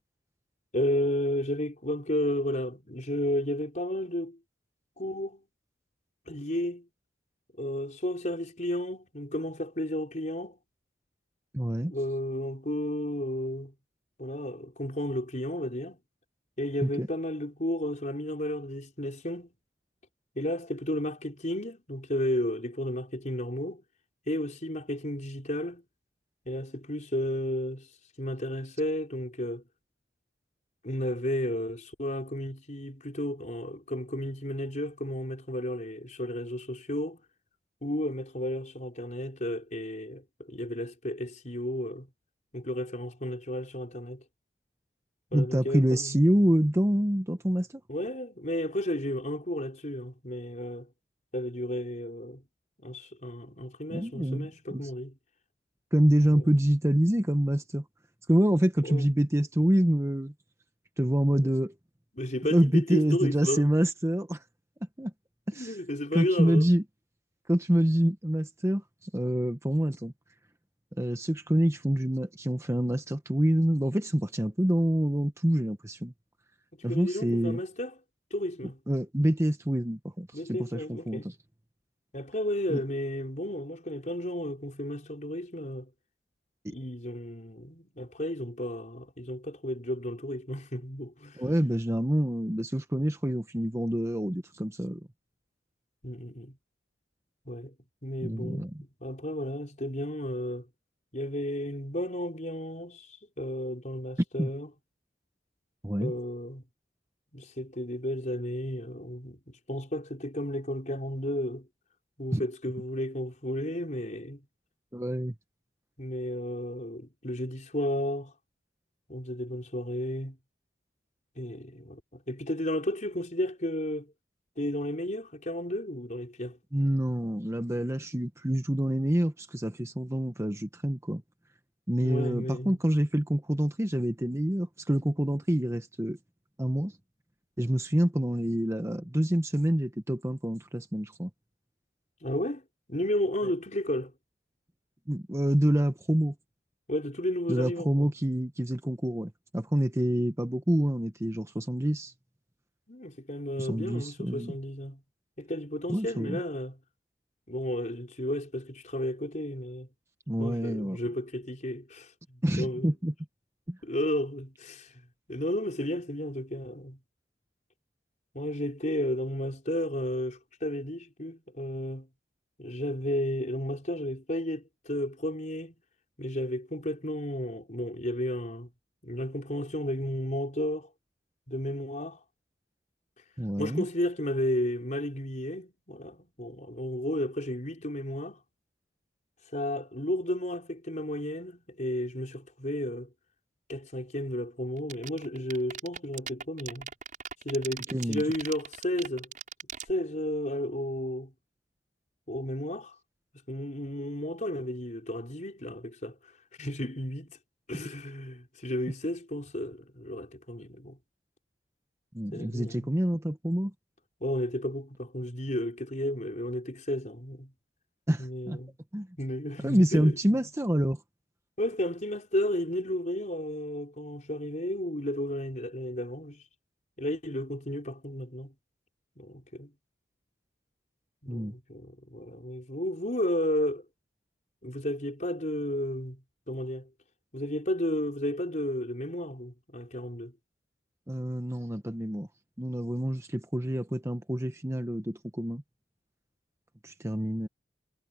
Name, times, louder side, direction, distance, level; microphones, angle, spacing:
voice 1, 0.7-4.4 5.0-5.4 6.3-6.9 7.6-10.6 11.9-13.7 14.2-16.0 16.6-19.5 20.3-23.8 24.3-25.8 26.4-27.9 28.2-29.6 30.8-37.2 37.8-42.1 42.5-44.2 45.3-46.2 47.9-50.9 51.3-52.4 52.8-55.2 56.3-56.6 58.8-59.1 62.1-63.7 65.6-66.7 76.8-77.9 78.3-78.8 80.3-81.3 82.1-85.9 86.7-91.4 96.0-96.6 97.4-97.7 98.0-98.7 99.0-100.7 101.1-104.7 106.0-106.6 107.3-111.7 112.2-114.4 116.0-118.3 119.1-120.4 121.4-124.1 124.6-126.6 132.0-132.8 142.2-142.6 142.9-144.1 146.9-148.1 152.9-155.0 155.4-156.8 157.5-159.9 160.4-162.9 163.8-164.9 165.3-167.0 168.3-172.1 172.6-175.7 176.2-178.7 179.0-180.9 181.5-182.2 183.6-188.4 189.5-193.1 193.7-196.9 197.4-199.3 199.9-201.3 202.3-202.9 203.5-206.2 206.6-207.4 207.7-211.0 212.3-212.9 214.2-217.5 218.2-218.7 219.2-220.4 221.6-226.4 227.0-228.5 229.2-229.7 231.2-233.8 234.6-236.9 237.3-240.3, left 1 dB, 40° left, 4.8 m, -33 dB
voice 2, 11.5-11.9 16.8-17.1 45.3-47.7 53.9-54.5 54.7-54.9 55.9-57.8 58.3-60.3 61.0-61.7 62.5-64.4 65.0-65.1 65.5-65.8 66.1-66.8 67.5-70.1 71.0-76.1 76.8-77.6 78.9-81.3 82.7-82.8 91.4-95.0 98.2-98.8 104.4-104.5 105.8-106.1 112.3-112.4 114.9-115.3 126.7-131.2 131.9-136.2 136.6-136.9 137.6-141.3 145.1-146.3 147.5-152.1 153.6-154.5 155.9-156.4 160.3-161.0 162.4-163.1 163.7-163.8 183.4-183.8 197.9-198.2 212.1-213.7 218.1-218.6 218.9-219.1 219.6-221.0 231.3-231.5 241.1-242.3 242.6-245.6 246.8-247.5, equal, 15° right, 1.2 m, -27 dB
sound 1, 194.8-199.9, right 7 dB, 45° right, 7.4 m, -38 dB
head